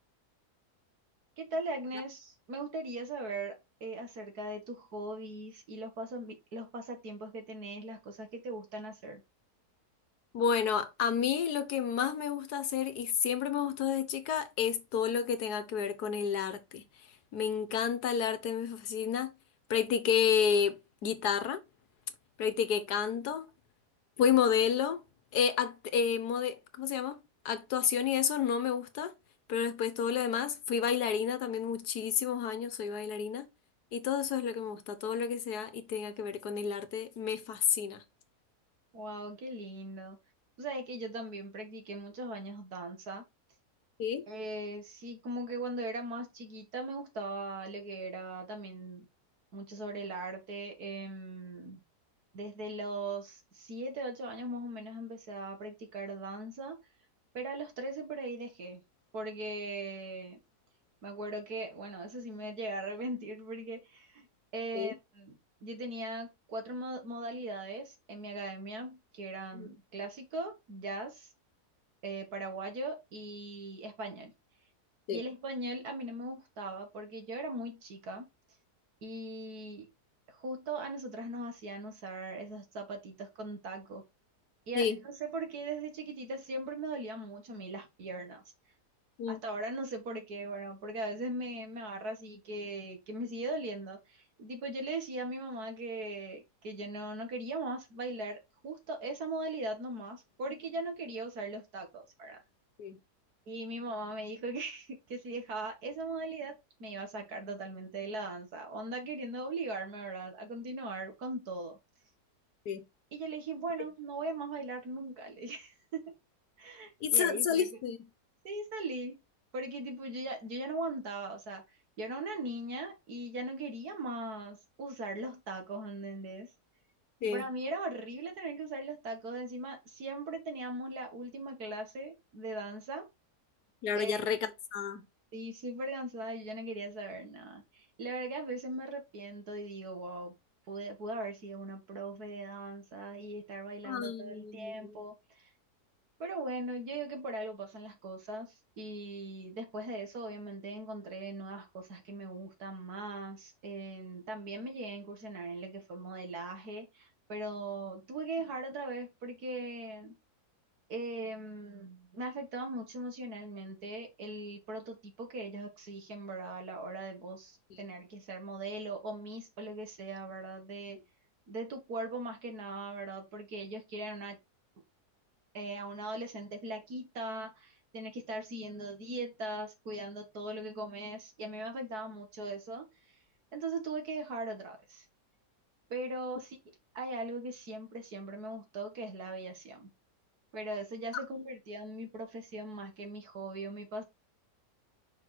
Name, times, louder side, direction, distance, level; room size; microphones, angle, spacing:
voice 1, 1.4-9.2 38.9-40.2 40.6-43.2 44.3-49.1 49.5-51.8 52.3-56.8 57.3-58.8 59.1-60.4 61.0-64.3 64.5-71.3 72.0-74.3 75.1-78.3 79.0-79.9 80.3-84.0 84.7-88.4 89.3-98.4 98.6-102.4 103.5-111.8 113.1-116.1 116.6-117.7 118.4-119.2 119.5-121.6 122.0-126.5 127.3-133.1 133.9-134.2 135.3-140.3 140.7-145.5 146.2-160.2 160.9-171.0 171.5-174.4 175.5-182.9 183.5-185.1 185.9-189.9 190.5-194.0, right 2 dB, 70° right, 2.3 m, -40 dB
voice 2, 10.3-16.8 17.3-19.3 19.7-21.6 22.4-23.5 24.2-25.0 25.3-27.2 27.4-29.1 29.5-33.5 33.9-38.0 44.0-44.3 64.7-64.9 69.5-69.7 75.1-75.2 84.7-85.0 89.2-89.4 102.8-103.0 112.6-112.9 117.0-118.0 127.2-127.5 133.8-135.1 143.8-145.0, left 7 dB, 75° left, 1.5 m, -30 dB
5.7 x 4.6 x 4.0 m
omnidirectional pair, 1.7 m